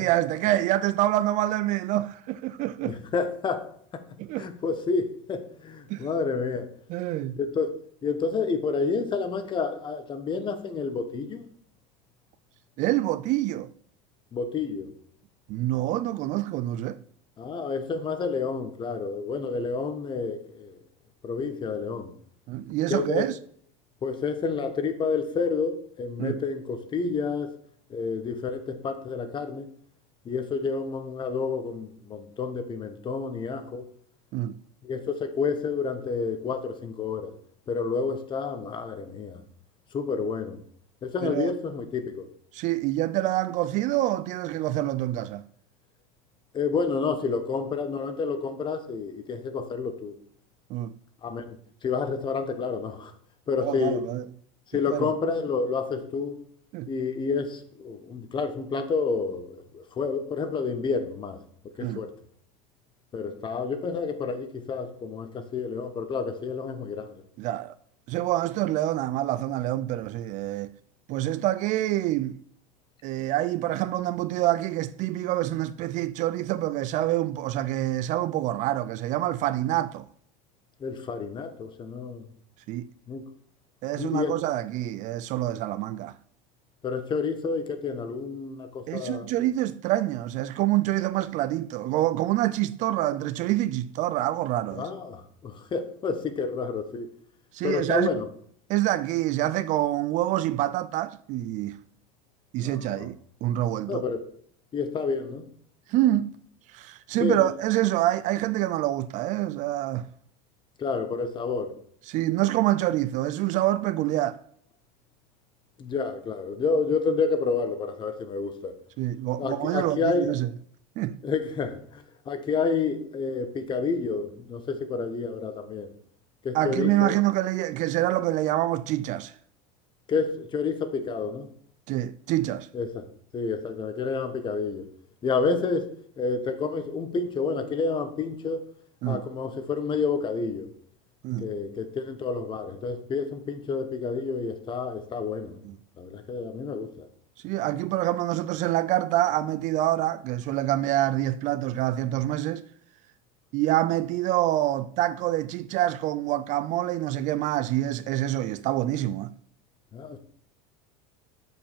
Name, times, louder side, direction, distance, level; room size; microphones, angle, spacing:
voice 1, 0.0-3.0 4.2-4.5 5.9-6.1 6.9-7.4 12.8-13.7 15.5-17.0 22.5-23.4 26.2-26.4 34.3-34.6 41.2-41.5 42.5-45.4 50.7-51.0 53.6-54.2 54.9-55.1 56.7-56.9 61.8-62.0 67.4-67.7 68.1-70.7 71.1-72.4 73.0-80.1 82.7-82.9 83.8-86.1 88.9-94.9 97.5-98.1 98.7-101.8 102.5-103.2 103.4-104.0 105.9-106.3 106.7-110.1 112.1-114.4 119.0-120.5 121.0-121.2 126.5-129.3 131.9-132.7 139.0-139.2 141.2-141.5 145.6-145.8 147.4-152.6 153.5-159.3, right 14 dB, 50° right, 0.4 m, -26 dB
voice 2, 2.8-4.0 4.4-6.7 7.4-7.7 8.0-11.5 14.3-14.9 17.4-20.8 21.2-22.1 22.9-23.2 24.0-27.5 27.9-29.7 30.2-33.9 34.8-37.3 37.7-39.4 39.9-40.6 41.0-42.3 46.5-50.1 51.2-53.1 53.5-54.0 54.7-56.4 56.9-61.4 61.8-62.1 63.1-67.2 80.8-82.2 83.1-83.3 84.0-84.4 86.8-89.3 94.7-97.1 97.6-98.3 102.6-103.1 103.9-104.3 104.7-105.5 107.2-107.5 110.8-111.8 115.8-118.7 119.4-120.3 121.2-125.9 126.4-127.2 130.1-131.5 132.7-134.8 135.2-135.9 136.2-138.7 139.0-140.7 141.4-145.6 146.0-147.1 159.9-160.2, left 4 dB, 30° left, 1.2 m, -29 dB
6.8 x 5.3 x 7.2 m
supercardioid pair, 125°, 17 cm